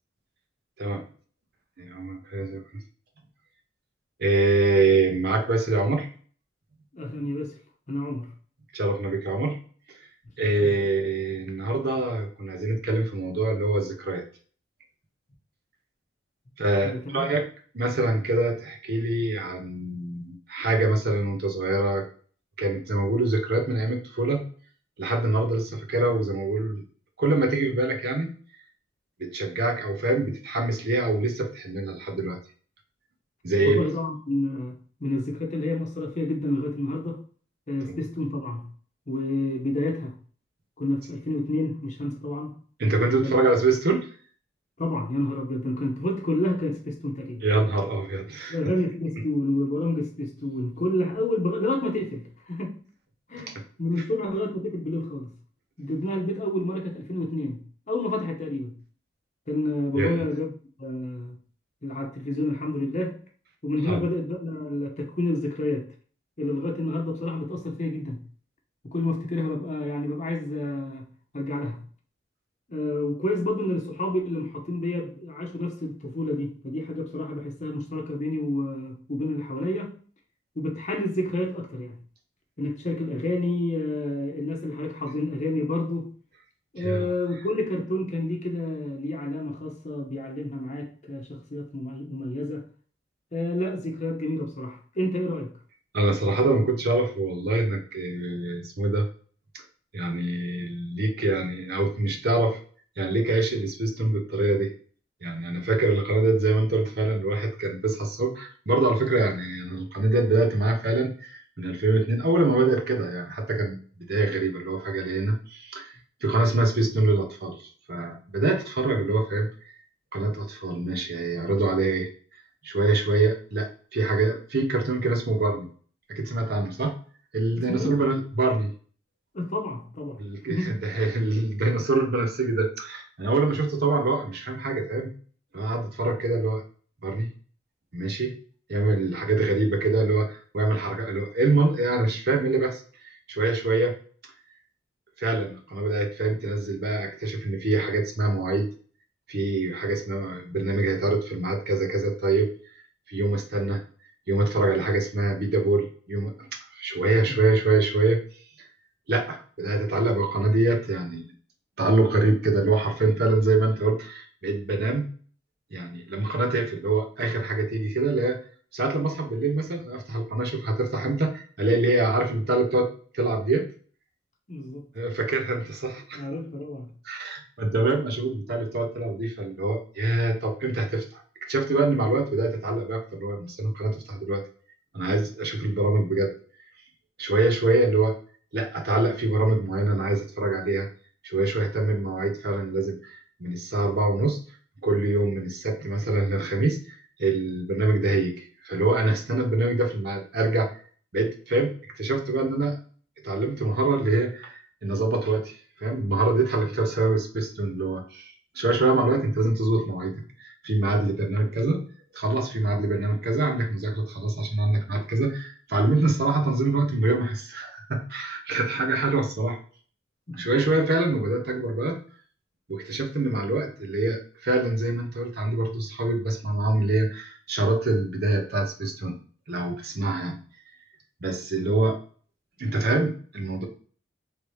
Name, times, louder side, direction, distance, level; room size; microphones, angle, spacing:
voice 1, 1.8-2.6 4.2-6.1 8.7-9.6 10.4-14.2 16.6-17.4 17.7-22.0 22.6-24.5 25.0-26.8 27.2-28.3 29.2-32.4 33.4-33.8 42.8-44.1 47.4-48.6 53.4-53.5 59.9-60.2 63.9-64.0 86.8-87.1 95.9-99.1 99.9-102.6 103.0-104.7 105.2-115.9 116.2-119.5 120.1-122.1 122.6-125.7 126.1-126.9 127.3-128.7 130.2-135.1 135.5-136.6 137.0-137.3 137.9-138.3 138.7-143.9 145.2-148.7 149.3-152.5 153.1-153.8 154.3-156.5 156.7-158.2 159.1-161.2 161.8-165.1 165.7-168.4 168.7-173.6 174.9-176.2 177.0-181.2 181.5-184.4 184.9-186.3 187.2-188.1 188.5-190.9 191.2-194.4 194.8-200.7 201.1-201.7 202.0-202.8 203.2-211.9 212.1-219.6 220.3-222.0 222.7-229.2 229.5-230.4 231.2-232.0 232.6-233.7, right 2 dB, 60° right, 0.8 m, -25 dB
voice 2, 6.9-7.6 7.9-8.3 10.4-10.7 16.8-17.3 33.6-37.2 37.7-38.7 39.1-40.2 40.8-42.6 43.2-43.4 44.8-47.4 48.5-52.8 53.3-55.3 55.8-58.8 59.5-60.5 60.8-61.4 61.8-63.2 63.6-65.9 66.4-68.2 68.9-71.1 71.3-71.8 72.7-80.0 80.6-82.0 82.6-86.1 86.7-92.6 93.3-95.5 127.6-128.0 129.3-130.2 130.5-130.8 157.3-157.4 174.5-174.8 176.1-176.9 220.3-220.4, left 1 dB, 40° left, 0.8 m, -29 dB
3.3 x 2.9 x 3.1 m
head